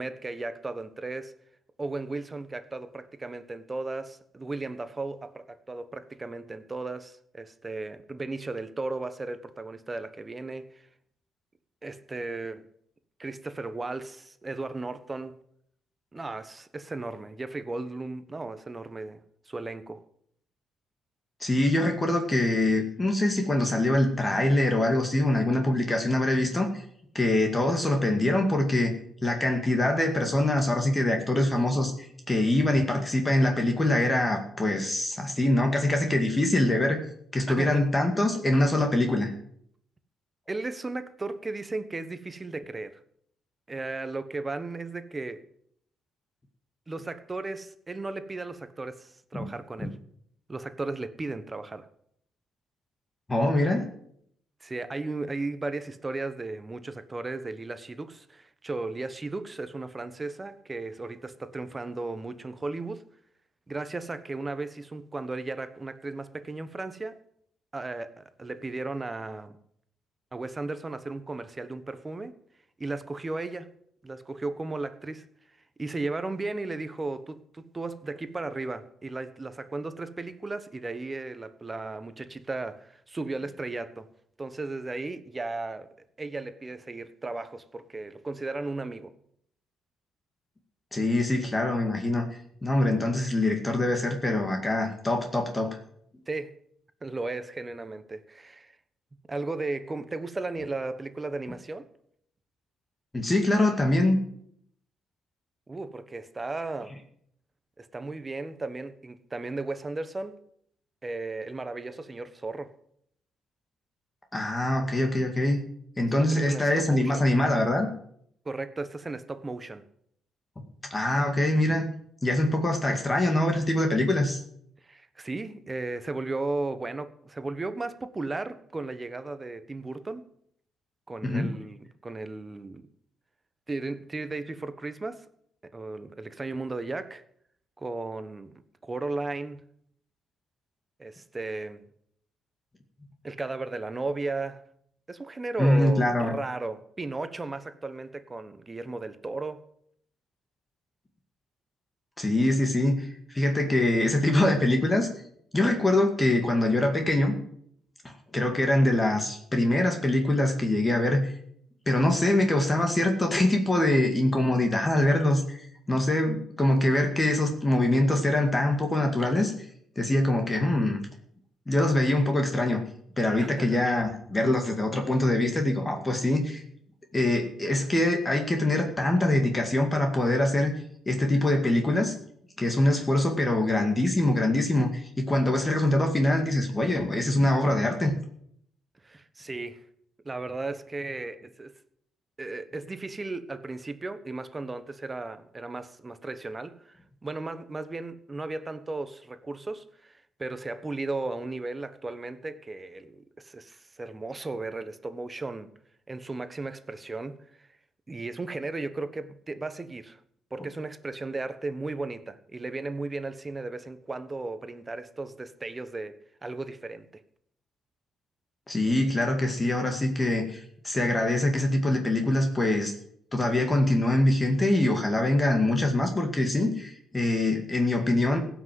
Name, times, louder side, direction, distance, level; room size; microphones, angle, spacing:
voice 1, 0.0-1.3 1.8-10.8 11.8-12.6 13.2-15.4 16.1-20.0 37.6-37.8 40.5-43.0 43.7-45.4 46.9-50.0 50.5-51.9 54.6-63.0 63.7-67.2 67.7-69.6 70.3-72.3 72.8-73.7 74.0-75.3 75.8-84.1 84.4-85.9 86.2-89.1 96.3-96.6 97.0-98.8 99.3-101.9 105.7-107.0 107.8-110.3 111.0-112.7 116.1-117.3 118.4-119.8 124.8-130.2 131.1-132.9 133.7-135.3 135.7-137.2 137.8-138.5 138.8-139.6 141.0-141.8 143.2-144.7 145.1-149.6 173.4-173.8 189.0-189.8 190.2-191.7 192.4-205.7 206.1-207.7 208.1-210.2 210.5-217.2, right 3 dB, 25° right, 1.2 m, -35 dB
voice 2, 21.4-26.8 27.1-28.9 29.2-31.9 32.3-37.0 37.3-39.3 49.3-49.4 49.8-49.9 53.3-53.9 90.9-92.2 92.6-95.8 103.1-104.2 114.3-115.6 116.0-117.9 120.9-121.9 122.2-124.4 131.2-131.5 145.6-146.3 152.2-155.1 155.5-157.3 158.0-161.3 161.9-169.5 170.0-171.0 171.7-172.8 173.2-176.6 177.1-180.7 181.1-182.1 182.6-188.2 218.7-222.9 223.3-228.4, left 1 dB, 20° left, 2.2 m, -24 dB
16.0 x 6.2 x 7.7 m
cardioid pair, 90°, 0 cm